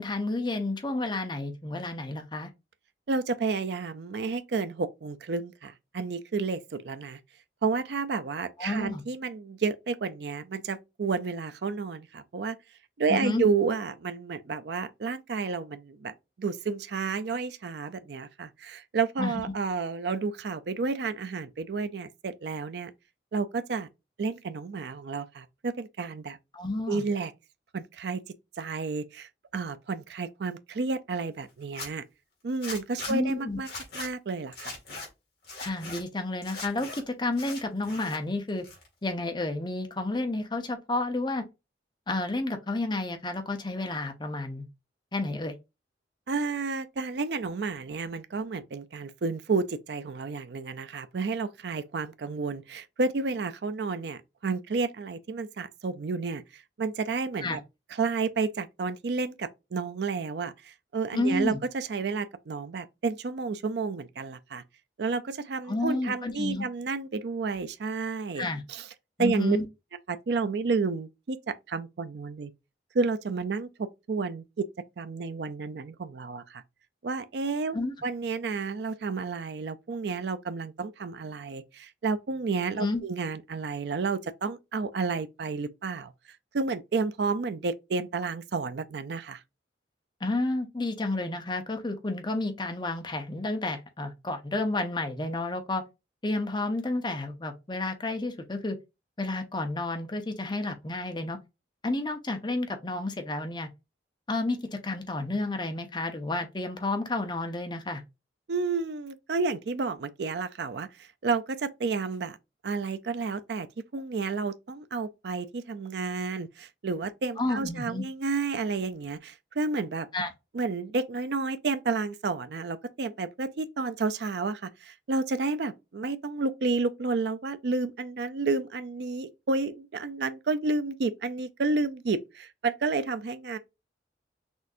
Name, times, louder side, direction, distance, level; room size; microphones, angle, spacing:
voice 1, 0.0-2.5 8.6-9.0 13.1-13.4 19.2-19.3 26.5-27.0 33.1-33.6 35.6-38.6 39.0-41.4 42.1-44.7 45.1-45.5 57.4-57.6 61.1-61.6 65.7-66.7 68.4-68.6 69.2-69.6 77.7-77.9 82.8-83.0 90.2-95.8 96.2-98.8 99.2-101.4 101.8-103.7 104.3-108.0 117.4-118.0 120.1-120.3, left 2 dB, 25° left, 0.7 m, -31 dB
voice 2, 3.1-7.2 7.6-12.6 13.0-22.9 23.3-23.9 24.2-26.4 26.9-27.3 27.7-32.0 32.4-33.7 33.9-34.8 46.3-57.6 58.0-64.6 65.0-68.8 69.2-69.6 70.1-72.5 72.9-74.7 75.0-76.6 77.0-77.8 78.0-86.1 86.5-89.4 108.5-112.4 112.6-113.7 113.9-120.1 120.5-133.6, right 4 dB, 65° right, 0.4 m, -31 dB
Zipper (clothing), 31.6-31.9 32.6-33.1 33.6-34.1 34.5-35.1 35.4-36.0 36.4-37.0 37.3-38.2 38.5-39.1, left 3 dB, 60° left, 2.6 m, -39 dB
6.1 x 2.6 x 2.6 m
head